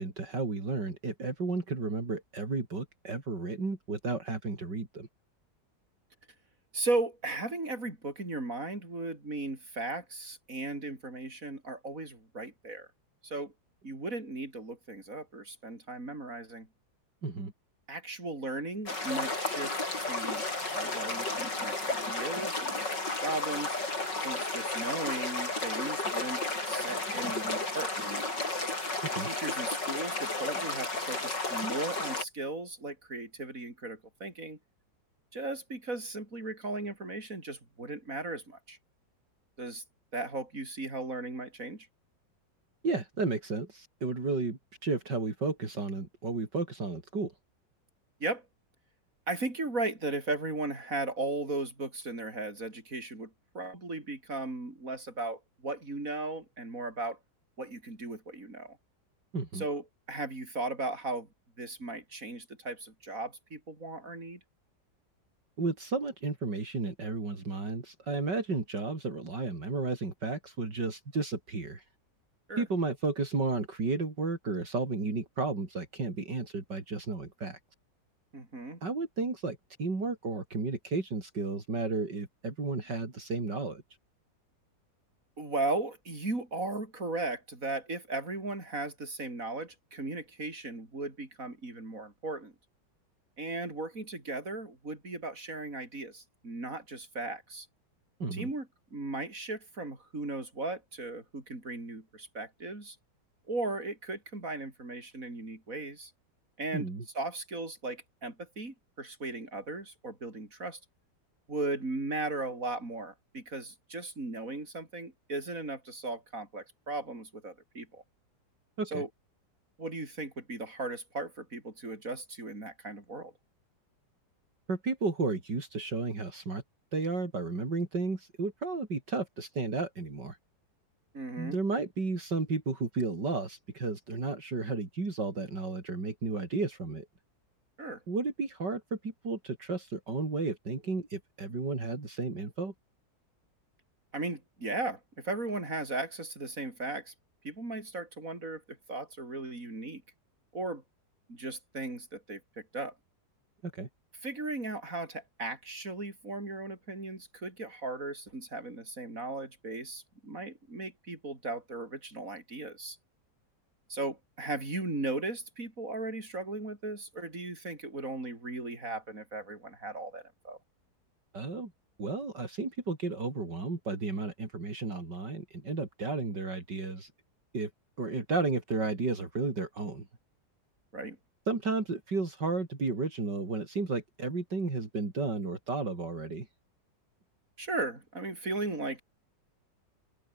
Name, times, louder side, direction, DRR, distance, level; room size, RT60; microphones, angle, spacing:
voice 1, 0.0-5.1 17.2-17.5 29.1-29.3 42.8-47.3 59.3-59.6 65.6-71.8 72.6-77.6 78.8-83.8 98.2-98.5 106.7-107.0 118.8-119.0 124.7-126.6 126.9-130.4 131.4-137.1 138.1-142.7 153.6-153.9 171.3-171.7 172.0-177.1 177.5-177.7 178.0-180.1 181.5-186.5, right 3 dB, 70° right, 4.8 m, -33 dB
voice 2, 6.7-12.9 13.2-13.5 13.8-16.7 17.9-23.8 24.2-28.3 29.2-34.6 35.3-38.8 39.6-39.8 40.1-41.9 48.2-48.5 49.3-57.2 57.6-58.8 59.5-61.3 61.6-64.4 72.5-72.6 78.3-78.8 85.4-92.5 93.4-97.7 98.3-103.0 103.5-106.1 106.6-106.9 107.1-110.8 111.5-118.0 118.9-119.1 119.8-123.3 131.1-131.6 137.8-138.0 144.1-147.1 147.4-150.0 150.5-150.8 151.3-152.9 154.2-163.0 163.9-170.6 180.9-181.2 187.6-189.0, right 2 dB, 45° right, 6.3 m, -37 dB
sound 1, 18.8-32.2, left 2 dB, 70° left, 7.2 m, -33 dB
open air
omnidirectional pair, 2.0 m